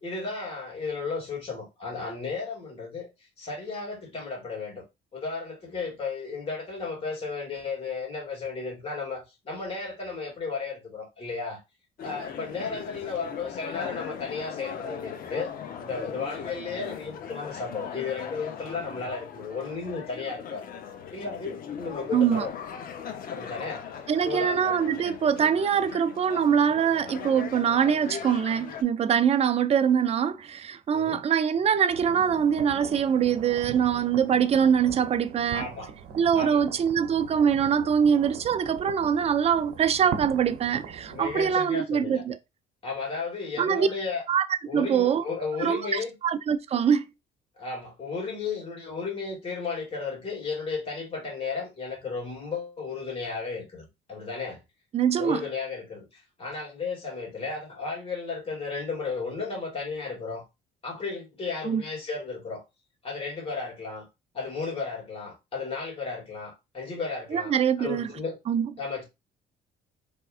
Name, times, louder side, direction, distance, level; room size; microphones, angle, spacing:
voice 1, 0.0-3.1 3.4-4.8 5.1-11.6 12.0-15.5 15.8-20.6 21.1-22.5 23.3-23.8 24.2-24.6 30.9-31.2 35.5-35.9 36.4-36.6 41.1-42.2 42.8-44.2 44.7-46.1 47.6-54.6 55.1-60.4 60.8-62.6 63.0-64.1 64.3-67.5 67.8-68.4 68.8-69.0, left 4 dB, 35° left, 2.4 m, -34 dB
sound 1, 12.0-28.8, left 8 dB, 55° left, 0.8 m, -39 dB
voice 2, 22.1-22.4 24.1-35.7 36.2-42.4 43.6-43.9 44.3-44.5 44.7-45.2 45.6-47.0 54.9-55.4 61.6-61.8 67.3-68.1 68.5-68.7, right 8 dB, 40° right, 0.5 m, -23 dB
sound 2, 31.9-41.6, right 7 dB, 65° right, 0.9 m, -41 dB
4.6 x 3.5 x 2.5 m
cardioid pair, 110°, 17 cm